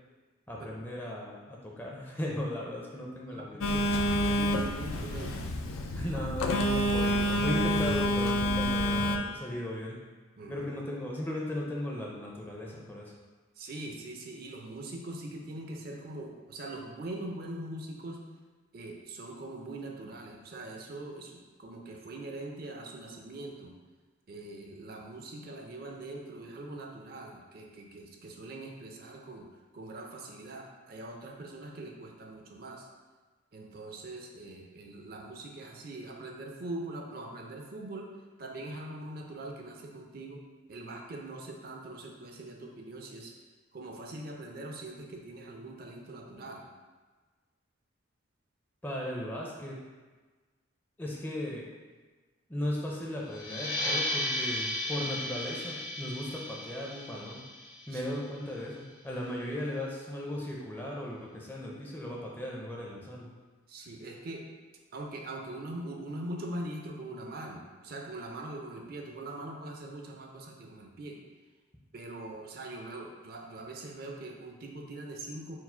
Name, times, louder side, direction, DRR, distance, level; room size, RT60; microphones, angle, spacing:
voice 1, 0.5-3.8 5.9-10.0 10.4-13.1 48.8-49.8 51.0-51.7 52.5-57.4 57.9-63.3, left 1 dB, 10° left, -3 dB, 0.5 m, -37 dB
voice 2, 3.3-5.5 10.4-10.7 13.6-18.2 18.7-23.7 24.3-29.5 29.7-32.9 33.5-38.1 38.4-40.4 40.7-43.3 43.7-46.7 57.9-58.0 63.7-64.5 64.9-71.2 71.9-75.6, right 2 dB, 45° right, 1 dB, 0.4 m, -42 dB
Telephone, 3.6-9.2, equal, 90° left, 0.4 m, -28 dB
sound 1, 53.3-58.5, left 1 dB, 45° left, 0.7 m, -35 dB
4.6 x 2.0 x 4.3 m, 1.3 s
head